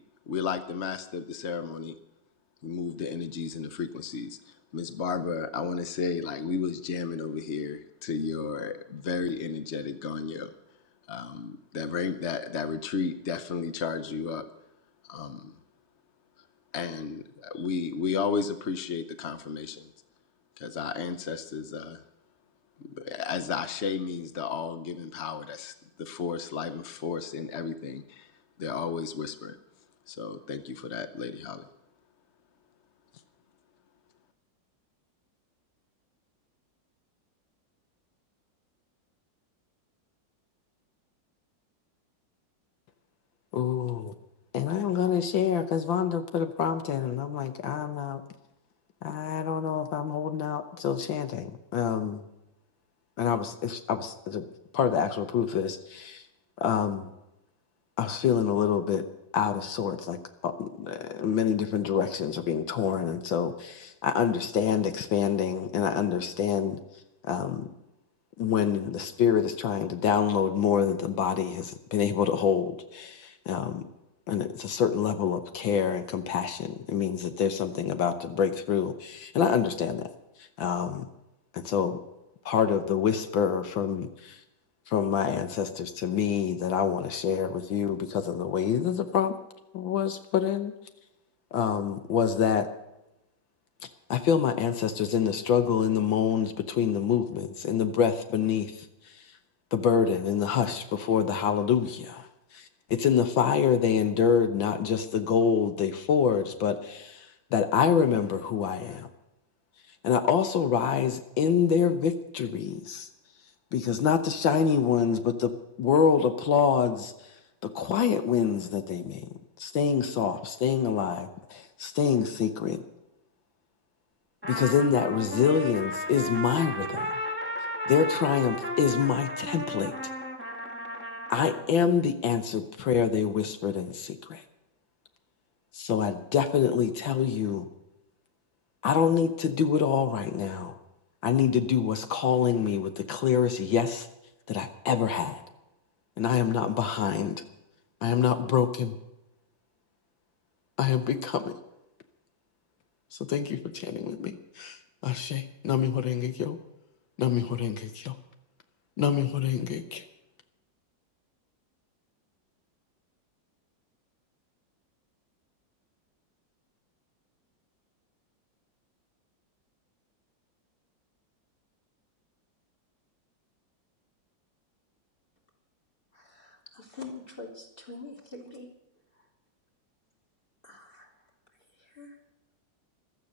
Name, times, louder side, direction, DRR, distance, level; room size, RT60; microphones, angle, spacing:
voice 1, 0.3-2.0 2.6-10.6 11.1-14.5 15.0-15.6 16.7-19.9 20.6-22.0 22.8-25.7 26.0-28.3 28.6-29.6 30.1-31.7, left 6 dB, 55° left, 10 dB, 0.8 m, -33 dB
voice 2, 43.5-44.1 44.5-48.2 49.0-52.2 53.2-54.4 54.7-56.2 56.6-57.1 58.0-59.0 59.3-66.8 67.3-67.7 68.4-73.8 74.3-80.1 80.6-81.1 81.5-82.0 82.5-84.4 84.9-89.3 89.7-90.7 91.5-92.7 94.1-99.3 99.7-109.1 110.0-113.1 113.7-115.5 115.8-117.4 117.6-119.3 119.6-122.8 124.5-127.1 127.9-129.9 131.3-134.4 135.7-137.7 138.8-140.8 141.2-144.1 144.5-145.4 146.2-147.4 148.0-149.0 150.8-151.6 153.2-156.6 157.2-158.2 159.0-160.0, left 8 dB, 80° left, 9 dB, 1.7 m, -26 dB
Trumpet, 124.4-131.6, equal, 5° right, 2.1 m, -34 dB
voice 3, 176.1-178.7 180.6-181.1 181.8-182.2, left 3 dB, 25° left, 1 dB, 3.1 m, -44 dB
15.5 x 12.5 x 6.5 m, 0.92 s
omnidirectional pair, 2.1 m